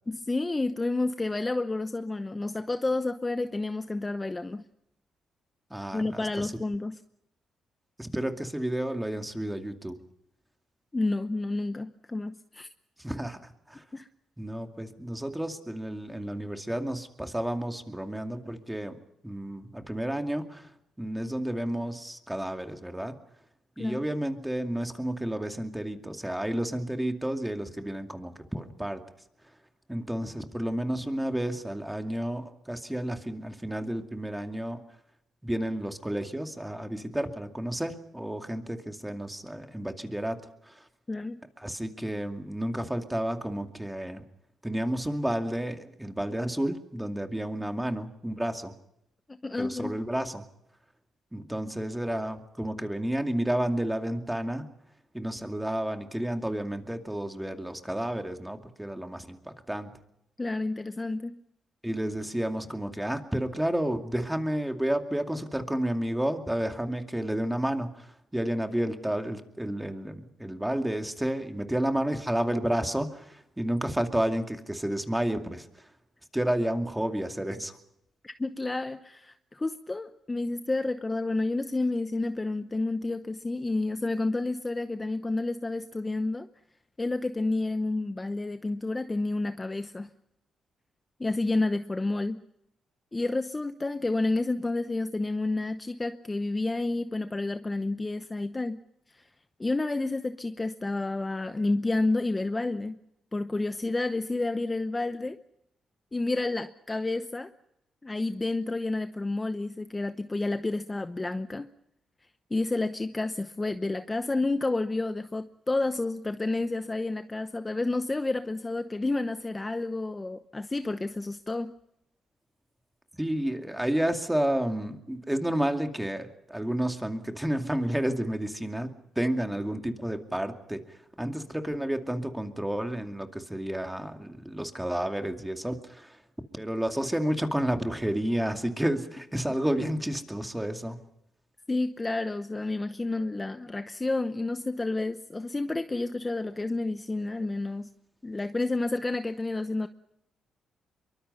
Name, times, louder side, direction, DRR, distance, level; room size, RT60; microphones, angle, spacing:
voice 1, 0.1-4.6 5.9-7.0 10.9-12.7 13.9-14.1 23.8-24.0 41.1-41.4 49.4-50.0 60.4-61.4 78.2-86.5 87.0-90.1 91.2-92.4 93.1-98.8 99.1-99.2 99.6-103.0 103.3-105.4 106.1-107.5 108.0-111.7 112.5-121.7 139.8-139.9 141.7-147.9 148.2-149.9, left 2 dB, 20° left, 10 dB, 0.9 m, -30 dB
voice 2, 5.7-6.5 8.0-10.0 13.0-13.8 14.4-19.0 19.2-20.7 21.0-23.1 23.8-29.0 29.9-34.8 35.4-40.9 41.6-44.2 44.6-48.7 49.6-50.4 51.3-54.7 55.1-59.9 61.8-75.9 76.3-77.8 123.2-136.2 136.5-141.0, right 1 dB, 5° right, 5 dB, 2.4 m, -31 dB
25.5 x 23.5 x 5.6 m, 0.80 s
cardioid pair, 90°, 0 cm